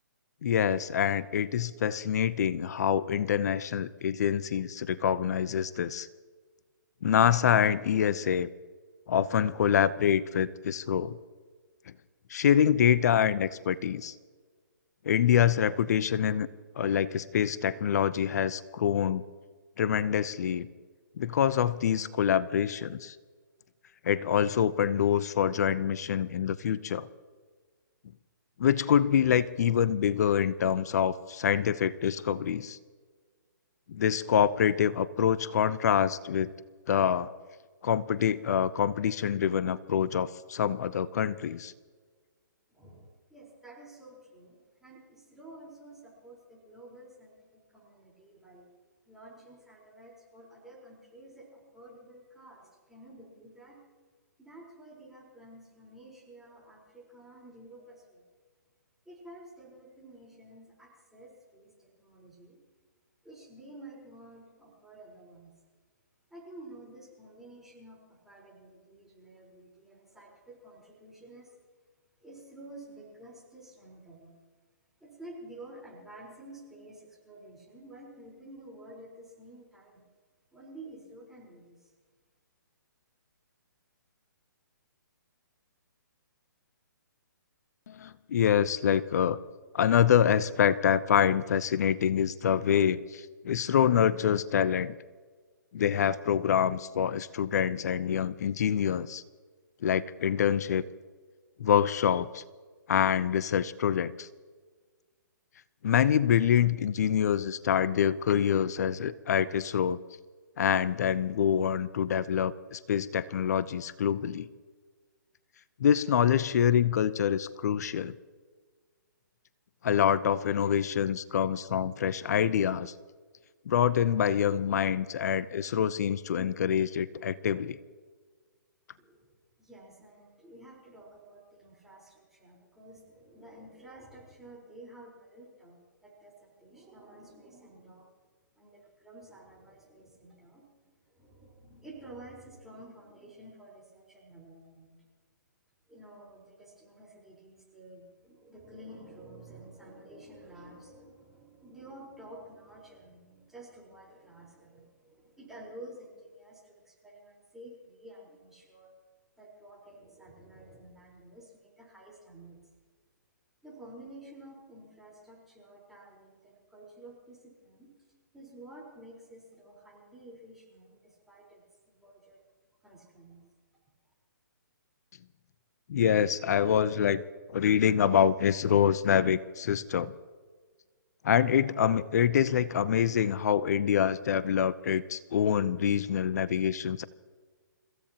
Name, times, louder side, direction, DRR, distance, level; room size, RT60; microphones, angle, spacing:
voice 1, 0.4-6.1 7.0-8.5 9.1-11.2 12.3-14.1 15.0-16.5 16.8-19.2 19.8-20.7 21.2-23.2 24.0-27.1 28.6-32.8 33.9-36.5 36.9-37.3 37.8-41.7 87.9-89.4 89.7-94.9 95.7-99.2 99.8-100.8 101.6-102.4 102.9-104.3 105.8-110.0 110.6-114.5 115.8-118.1 119.8-122.9 123.7-127.8 175.9-177.2 177.5-180.1 181.2-187.0, left 8 dB, 55° left, 16 dB, 0.8 m, -26 dB
voice 2, 42.7-48.7 49.0-53.8 54.4-58.2 59.0-62.6 63.2-65.5 66.3-71.5 72.2-74.3 75.0-80.0 80.5-81.9 129.0-138.1 138.6-140.7 141.1-145.0 145.9-158.9 159.4-162.6 163.6-167.9 168.3-172.4 172.8-173.4, right 1 dB, 5° right, -5 dB, 4.4 m, -51 dB
30.0 x 16.0 x 3.0 m, 1.5 s
hypercardioid pair, 140°, 11 cm